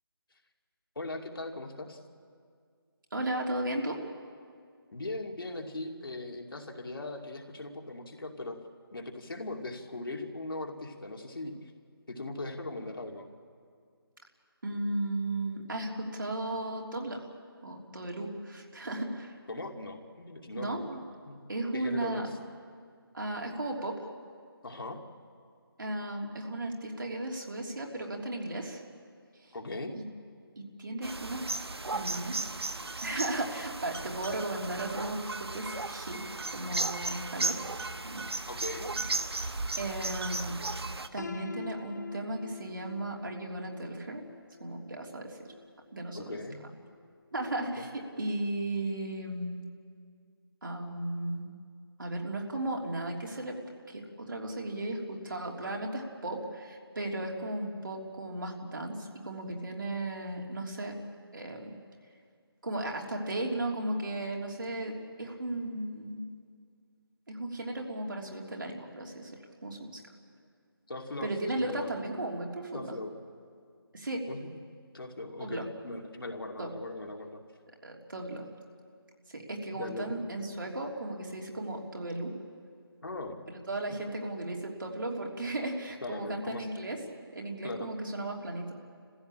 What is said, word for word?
Hola, ¿qué tal? ¿Cómo estás? Hola, ¿todo bien tú? Bien, bien, aquí eh, en casa quería, quería escuchar un poco de música, pero me apetecía como descubrir un nuevo artista. No sé si, si tú me puedes recomendar algo. Mm, ¿has escuchado Toblo o Tobelú? ¿Cómo? No, no, no, ¿No? no. Es ¿Qué género una, es? ah, es como pop. Ajá, Am, es un artista que es de Suecia, pero canta en inglés ok. y, y tiene unos... mm, a ver, te puedo recomendar otro que escuches Heat, como calor. Como, Ok. em, también tiene un tema que se llama Are You Gonna Tell Her? Es como, ¿qué vas a decir de Ok. nosotros? Ah. Y Am, a ver, no es como nada que se le... que otra cosa que yo haya escuchado. Claramente es pop, pero es como un pop como más dance y como que tiene, no sé, em, como hasta techno, como que, no sé, es un, es un género como para subirte el ánimo, por así decirlo, como su música. Tough Pero Love tiene se letras llama. también como muy Tough profundas. Love. Sí, Ujú. Tough Love. Ok. Toblo, Me, la me la guardo, me la guardo, me la guardo. Toblo. Sí, es que como Dale, está en, dale. en sueco, como que se dice como Tobelu. Ah, Pero toda la gente como que le dice Toplo porque como claro, canta como, en inglés, en inglés como claro. que suena más planito.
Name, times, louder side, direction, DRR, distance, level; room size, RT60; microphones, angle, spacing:
voice 1, 1.0-2.0 4.9-8.6 8.9-11.7 12.1-13.3 19.5-20.9 21.3-21.4 21.7-22.3 24.6-25.0 29.5-30.0 38.5-38.9 46.2-46.6 70.9-71.3 71.6-71.9 72.7-73.1 74.3-74.5 74.9-77.4 79.8-80.3 83.0-83.4 83.9-84.0 86.0-86.7 87.6-87.9, left 2 dB, 65° left, 3 dB, 2.5 m, -39 dB
voice 2, 3.1-4.0 14.6-17.2 17.6-19.4 20.5-21.0 21.5-22.3 23.1-24.0 25.8-28.8 29.3-29.6 30.0-30.1 30.5-31.4 31.9-36.2 36.5-37.6 38.0-38.3 39.3-40.6 41.1-44.2 44.6-45.5 45.9-46.4 47.3-49.6 50.6-51.5 52.0-53.6 53.9-61.0 61.3-61.8 62.6-66.3 67.3-70.0 71.2-73.0 73.9-74.2 75.4-75.6 76.6-76.7 77.8-78.5 79.3-82.3 83.7-87.0 87.3-88.8, right 1 dB, 55° right, 0 dB, 3.2 m, -35 dB
sound 1, 31.0-41.1, right 3 dB, 85° right, 1.1 m, -35 dB
Piano, 41.2-47.0, left 5 dB, 45° left, 0.5 m, -47 dB
29.5 x 15.5 x 8.7 m, 2.2 s
figure-of-eight pair, 170°, 13 cm